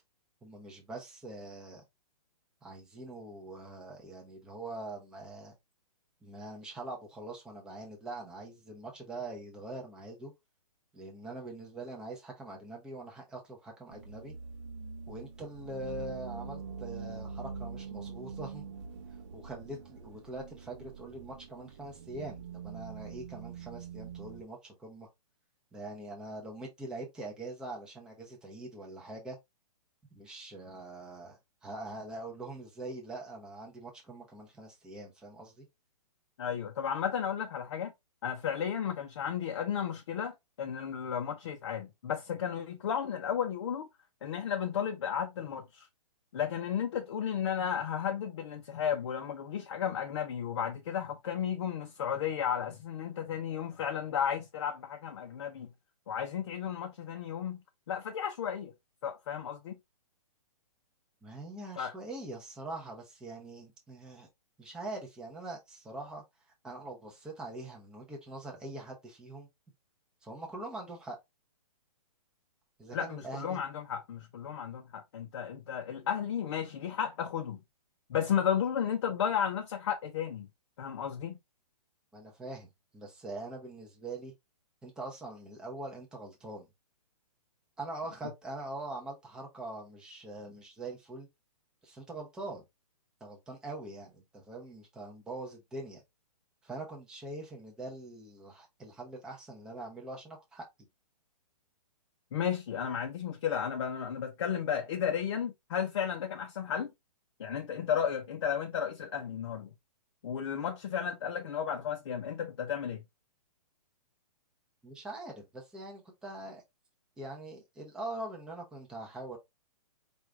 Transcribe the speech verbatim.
هم مش بس آه، عايزينه آه، يعني اللي هو ما, ما مش هلعب وخلاص وانا بعاند. لا، انا عايز الماتش ده يتغير ميعاده، لان انا بالنسبه لي انا عايز حكم اجنبي، وانا حقي اطلب حكم اجنبي. وانت اللي عملت آه، حركه مش مظبوطه وخلتني وطلعت الفجر تقول لي الماتش كمان خمس ايام. طب انا انا ايه كمان خمس ايام تقول لي ماتش قمه؟ ده يعني انا لو مدي لعيبتي اجازه علشان اجازه عيد ولا حاجه، مش آه، ه- ه- اقول لهم ازاي لا انا عندي ماتش قمه كمان خمس ايام؟ فاهم قصدي؟ ايوه، طب عامة اقول لك على حاجة. انا فعليا ما كانش عندي ادنى مشكلة ان الماتش يتعاد، بس كانوا يطلعوا من الاول يقولوا ان احنا بنطالب باعادة الماتش. لكن ان انت تقول ان انا ههدد بالانسحاب ولو ما جابليش حكم اجنبي، وبعد كده حكام يجوا من السعودية على اساس ان انت تاني يوم فعلا بقى عايز تلعب بحكم اجنبي وعايزين تعيدوا الماتش تاني يوم، لا فدي عشوائية. فا- فاهم قصدي؟ ما هي عشوائيه الصراحه، بس يعني آه، مش عارف يعني انا الصراحه. انا لو بصيت عليها من وجهه نظر اي حد فيهم، فهم كلهم عندهم حق. اذا لا، كان مش كلهم الاهلي. عندهم حق، مش كلهم عندهم حق. انت انت الاهلي ماشي ليه حق اخده، بس ما تقدرش ان انت تضيع على نفسك حق تاني. فاهم قصدي؟ ما انا فاهم، بس انا بالنسبه لي انت اصلا من الاول انت غلطان. انا اه خدت انا اه عملت حركه مش مش زي الفل، بس انت غلطان. انت غلطان قوي يعني، انت فاهم، انت مبوظ الدنيا. فانا كنت شايف ان ده ال- الحل الاحسن اللي انا اعمله عشان اخد حقي. ماشي، انا ما عنديش مشكله. انا ب... انا بتكلم بقى اداريا، هل فعلا ده كان احسن حل؟ يعني انت انت رايك، انت لو انت رئيس الاهلي النهارده والماتش فعلا اتقال لك ان هو بعد خمس ايام، انت كنت هتعمل ايه؟ مش عارف، بس يعني كنت يعني الاقرب ان انا كنت هحاول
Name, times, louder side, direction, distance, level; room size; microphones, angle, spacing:
voice 1, 0.4-1.8 2.6-5.5 6.2-10.3 10.9-14.3 15.1-18.7 19.3-25.1 25.7-29.4 30.1-35.7 61.2-64.3 64.6-66.2 66.6-69.5 70.2-71.2 72.8-73.6 82.1-84.3 84.8-86.7 87.8-91.3 91.8-92.6 93.2-96.0 96.6-100.7 114.8-116.6 117.2-119.4, right 2 dB, 5° right, 0.7 m, -43 dB
sound 1, 13.9-24.4, right 5 dB, 50° right, 0.7 m, -44 dB
voice 2, 36.4-37.9 38.2-43.9 44.2-45.9 46.3-55.7 56.1-58.7 59.0-59.8 61.8-61.9 72.9-77.6 78.1-80.5 80.8-81.4 102.3-106.9 107.4-109.7 110.2-113.0, left 8 dB, 45° left, 0.6 m, -33 dB
4.7 x 2.5 x 3.2 m
hypercardioid pair, 165°, 20 cm